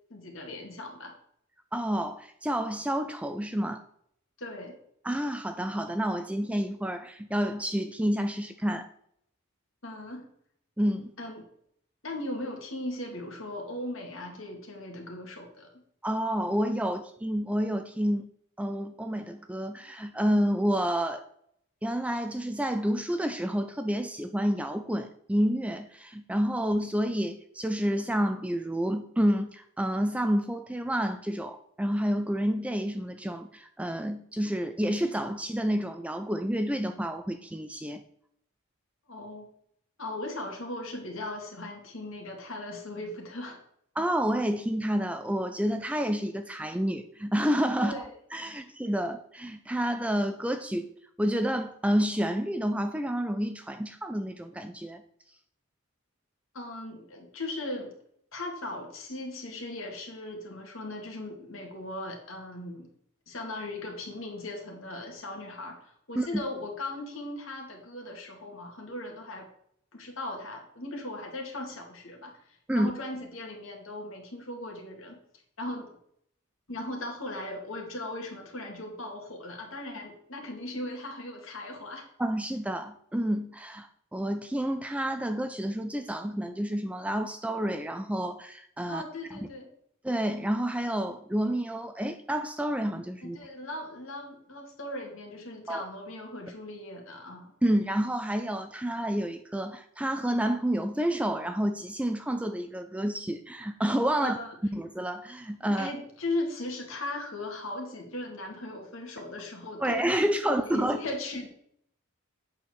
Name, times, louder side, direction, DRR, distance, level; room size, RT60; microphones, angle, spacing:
voice 1, 0.1-1.1 4.4-4.8 9.8-10.3 11.2-11.4 12.0-15.7 39.1-39.5 40.0-43.6 47.8-48.1 48.5-48.7 56.5-57.9 58.3-62.9 63.3-69.5 69.9-75.2 75.6-75.9 76.7-82.1 88.9-89.7 93.2-97.5 104.2-104.6 105.8-110.1 110.4-111.5, left 1 dB, 65° left, 2 dB, 2.3 m, -38 dB
voice 2, 1.7-3.8 5.0-8.9 10.8-11.1 16.0-18.3 18.6-21.3 21.8-38.0 44.0-50.9 51.2-55.0 66.2-66.4 72.7-72.9 82.2-89.0 89.3-89.4 90.0-93.4 95.7-95.9 97.6-104.4 104.7-105.9 109.8-111.0, equal, 5° right, 8 dB, 0.4 m, -29 dB
8.6 x 4.6 x 7.0 m, 0.68 s
head